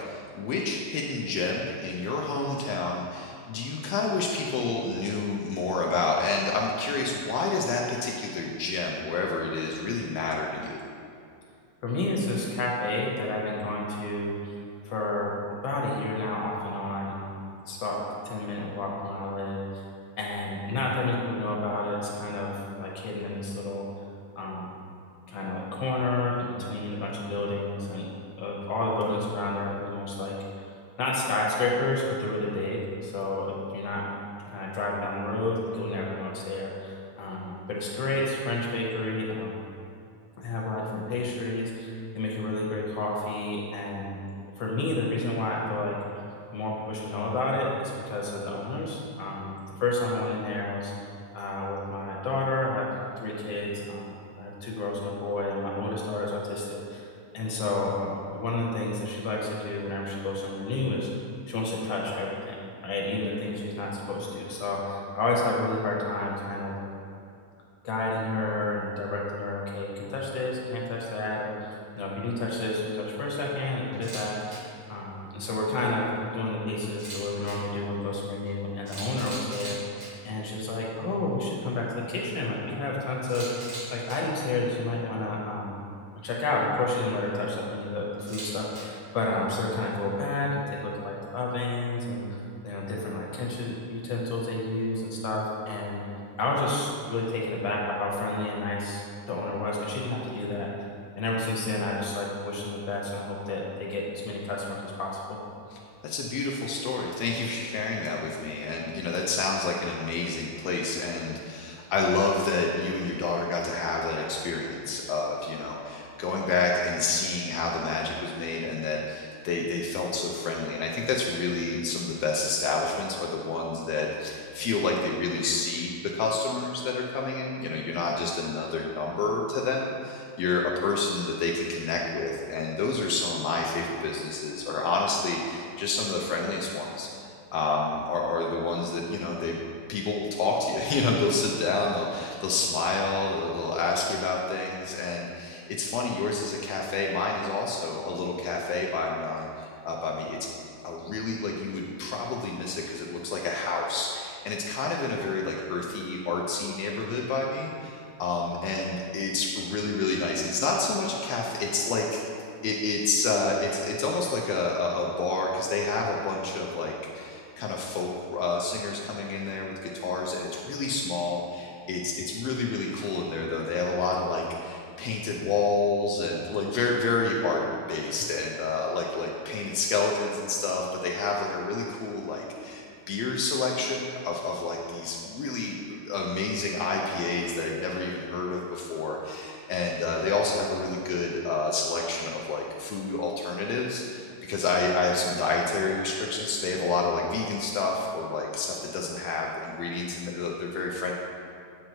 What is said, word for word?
which hidden gem in your hometown do you kind of wish people knew more about? And I'm curious, why does that particular gem, wherever it is, really matter to you? For me, it's this cafe that I've been going to for about a year now, off and on. It's about a ten minute walk from where I live. And not that many people know about it. It's kind of like hidden in this little um, kind of like corner in between a bunch of buildings. And uh, all the buildings around there are almost like, not skyscrapers, but they're really big. So if you're not kind of driving down the road, you'll never know it's there. Um, but it's great. It's a French bakery. Um, they have a lot of different pastries. They make a really great coffee. And for me, the reason why I feel like more people should know about it is because of the owners. Um, the first time I went in there was uh, with my daughter. I have three kids. Um, I have two girls and a boy. And my oldest daughter is autistic. And so one of the things that she likes to do whenever she goes somewhere new is she wants to touch everything, right? Even the things she's not supposed to. So I always have a really hard time kind of guiding her, directing her, okay, you can touch this, you can't touch that. You know, if you do touch this, you touch for a second, and you do that. Um, and so we're kind of doing the pieces the way we normally do when we go somewhere new. And the owner was there, and she was like, oh, we should come back to the kitchen. Like, we have tons of like items here that you might want to um, check out. Of course, she didn't let her touch any of the, the food stuff. But um, so we kind of go back and take a look at like the ovens and you know, different like kitchen utensils they use and stuff. And I was just really taken aback by how friendly and nice the owner was, but she didn't have to do that. And ever since then, I just like wish them the best and hope that they get as many customers as possible. That's a beautiful story. Thank you for sharing that with me. And you know, that sounds like an amazing place. And I love that you and your daughter got to have that experience of, you know, going back and seeing how the magic was made and that they, they felt so friendly. And I think that's really some of the best establishments are the ones that feel like they really see the customers that are coming in. You know, you're not just another number to them. You're a person that they can connect with. And those are some of my favorite businesses, or honestly, just some of the friendliest ones. Um, are, are the ones that, you know, they people will talk to you. You know, they'll sit down, they'll, they'll smile, they'll, they'll ask you about things. And it's funny, yours is a cafe, mine is also a little cafe by, uh, uh, by me. It's a really, like, you would probably miss it because it looks like a house. And it's kind of in a very, like, earthy, artsy neighborhood by me. Um, and it's really, really nice. It's not so much a cafe, it's like, it, it's, uh, it's it's almost like a, a, a bar, because they have a bunch of, like, kind of folk uh, singers coming in there with guitars, and it's really small. It's, it's really, really cool in there, though. They have a lot of, like, painted walls and like very very art based and uh, like like painted skeletons and stuff, but they have like a really cool like beer selection of, of like these really amazing I P As that I've never even heard of before, and uh, they also have a really good uh, selection of like food alternatives because I, I have some dietary restrictions, so they have a lot of like vegan stuff or like stuff that doesn't have ingredients in it. They're very friendly.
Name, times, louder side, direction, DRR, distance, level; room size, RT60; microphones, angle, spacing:
voice 1, 0.0-10.8 106.0-137.1 137.5-139.6 139.9-150.4 150.8-162.2 162.6-177.6 177.9-201.1, left 4 dB, 80° left, -1 dB, 1.5 m, -29 dB
voice 2, 11.8-14.5 14.8-15.4 15.6-18.0 18.2-19.8 20.2-23.9 24.3-24.7 25.3-28.1 28.4-30.7 31.0-34.0 34.5-39.6 40.4-44.2 44.6-46.3 46.5-50.9 51.3-52.9 53.2-57.1 57.3-61.1 61.5-62.6 62.8-67.0 67.8-74.6 74.9-79.8 80.2-85.7 86.2-92.4 92.6-96.0 96.4-100.9 101.2-105.4, left 2 dB, 65° left, -2 dB, 1.9 m, -30 dB
Camera, 73.9-74.2 74.5-74.6 76.9-77.5 78.5-78.6 78.8-80.1 83.3-84.2 88.2-88.8, right 1 dB, 35° right, 1.6 m, -39 dB
7.7 x 6.4 x 3.0 m, 2.4 s
omnidirectional pair, 3.4 m